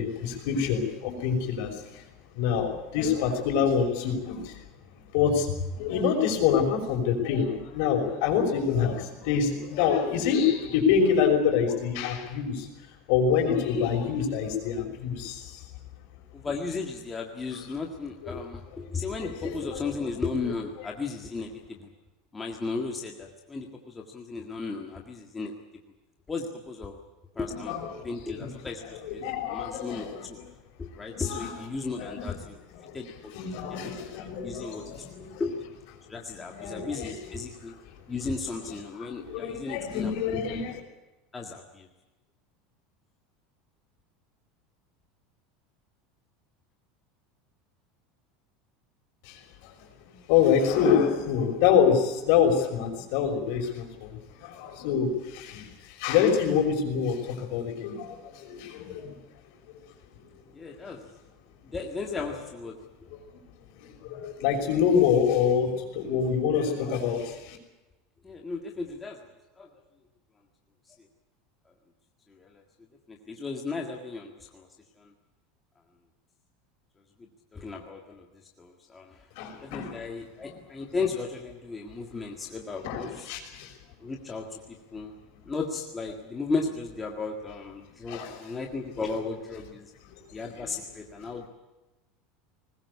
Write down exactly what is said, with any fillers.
prescription or painkillers. Now, this particular one too. But you know this one apart from the pain. Now I want to even ask, there's now is it the painkiller number that is the abuse or when it's overused that is the abuse? Overusage is the abuse. Not um. Say when the purpose of something is not known, abuse is inevitable. Miles Monroe said that when the purpose of something is not known, abuse is inevitable. What's the purpose of paracetamol painkiller? Sometimes it's supposed to be a maximum of two, right? So if you use more than that, you defeated the purpose. You defeated using what is supposed to use. So that is abuse. Abuse is basically using something when you're using it inappropriately. That's abuse. All right, so hmm, that was that was smart. That was a very smart one. So, is there anything you want me to know or talk about again? Yeah, that's. Then then say I want to what? Like to know more or to, what we want us to talk about? Yeah, no, definitely. That's that's actually what I want to say um, to, to realize. So definitely, it was nice having you on this conversation, and it was good talking about all of these stuff. Um, definitely, I, I, I intend to actually do a movement whereby I will just reach out to people. Not like the movement will just be about um drug, enlightening people about what drug is, the adverse effect, and how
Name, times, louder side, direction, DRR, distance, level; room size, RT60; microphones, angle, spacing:
voice 1, 0.0-2.0 2.3-4.6 5.1-12.7 13.1-15.6 19.2-19.9 27.5-28.5 28.8-30.3 31.1-31.5 32.0-32.3 32.7-35.4 36.5-37.3 39.0-40.8 49.2-49.7 50.3-59.1 63.1-63.2 63.8-67.6 79.4-80.0 80.4-80.5 82.8-83.7 88.1-88.4 90.5-90.7 91.2-91.3, left 7 dB, 55° left, 4 dB, 5.9 m, -26 dB
voice 2, 16.3-21.9 22.3-25.5 26.3-27.0 27.4-27.8 28.0-29.2 29.5-30.4 30.8-32.6 32.9-34.8 35.4-35.6 36.1-37.7 38.1-40.4 41.3-41.9 60.5-61.0 61.7-62.7 68.2-69.2 69.6-69.7 72.3-72.5 73.1-74.7 75.0-75.1 77.5-78.3 78.6-79.2 79.6-83.3 84.0-84.6 84.9-85.1 85.5-89.9 90.3-91.5, left 4 dB, 10° left, 1 dB, 1.8 m, -35 dB
21.5 x 20.0 x 8.3 m, 1.0 s
supercardioid pair, 175°, 0 cm